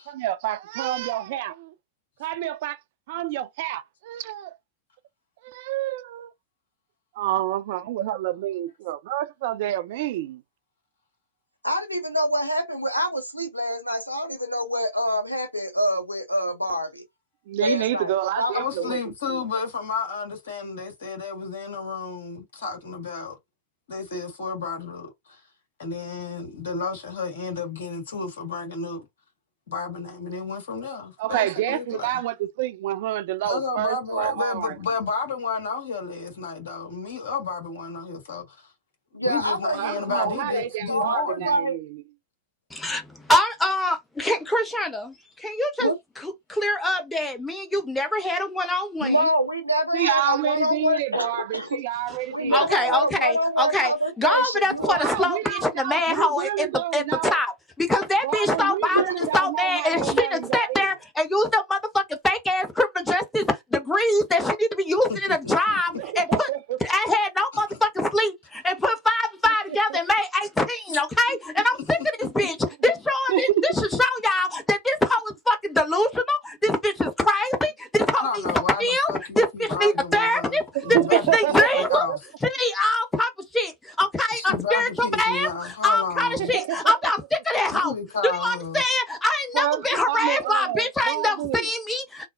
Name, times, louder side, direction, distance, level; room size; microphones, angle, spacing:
voice 1, 0.1-1.7 2.2-2.8 3.1-4.5 5.7-6.3 7.2-10.4 17.5-19.0 19.3-19.4 31.2-34.7 39.7-42.0 49.9-52.9 54.9-57.3 58.2-60.9 66.0-66.8 73.3-73.6 80.9-82.2 86.4-86.9 89.5-91.7, right 14 dB, 50° right, 0.4 m, -27 dB
voice 2, 11.6-17.0 17.6-18.5 18.8-18.9 39.1-41.8 45.8-45.9 49.0-51.7 52.3-55.0 58.9-59.0, equal, 90° left, 0.7 m, -25 dB
voice 3, 18.4-23.4 23.9-25.4 25.8-29.1 29.7-32.2 33.4-38.7 39.2-41.5 65.1-66.0 67.7-67.8 70.9-71.0 78.2-82.2 84.3-86.6 87.7-88.8, left 4 dB, 60° left, 1.6 m, -31 dB
voice 4, 42.7-45.9 46.2-49.3 52.1-52.2 52.5-65.9 66.2-66.5 66.8-72.6 72.8-80.6 80.9-82.1 82.4-87.9 88.2-92.3, left 1 dB, 10° left, 0.8 m, -24 dB
3.9 x 2.1 x 2.5 m
figure-of-eight pair, 90°, 0 cm